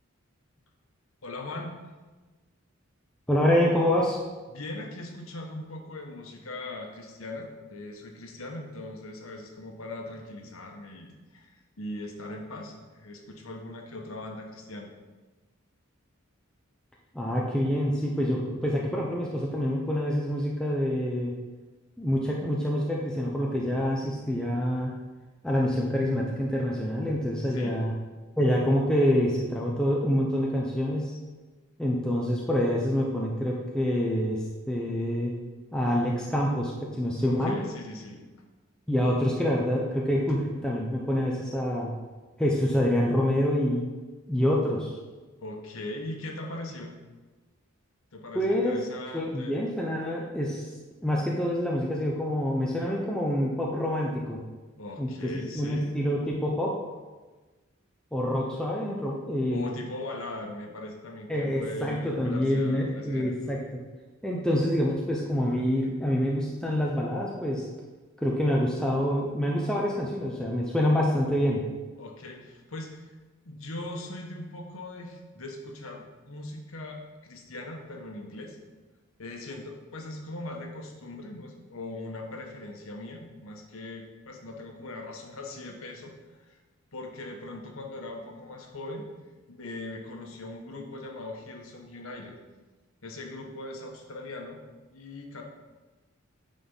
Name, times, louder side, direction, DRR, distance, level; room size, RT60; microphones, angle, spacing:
voice 1, 1.2-1.8 4.5-14.9 27.5-27.8 37.2-38.2 45.4-46.9 48.1-49.6 54.8-55.9 59.5-63.4 72.0-73.1 73.4-78.6 79.2-86.6 86.9-89.1 89.5-92.3 93.0-94.6 94.9-95.4, left 2 dB, 85° left, 3 dB, 1.2 m, -40 dB
voice 2, 3.3-4.2 17.1-21.3 22.0-24.9 25.4-27.9 28.4-31.1 31.8-35.3 35.7-37.6 38.9-41.9 42.4-43.8 44.3-44.9 48.3-48.8 49.1-50.6 51.0-54.4 55.0-55.3 55.5-56.8 58.1-59.6 61.3-63.6 64.2-67.6 68.2-71.6, equal, 5° left, -3 dB, 0.7 m, -26 dB
9.2 x 4.3 x 5.5 m, 1.2 s
head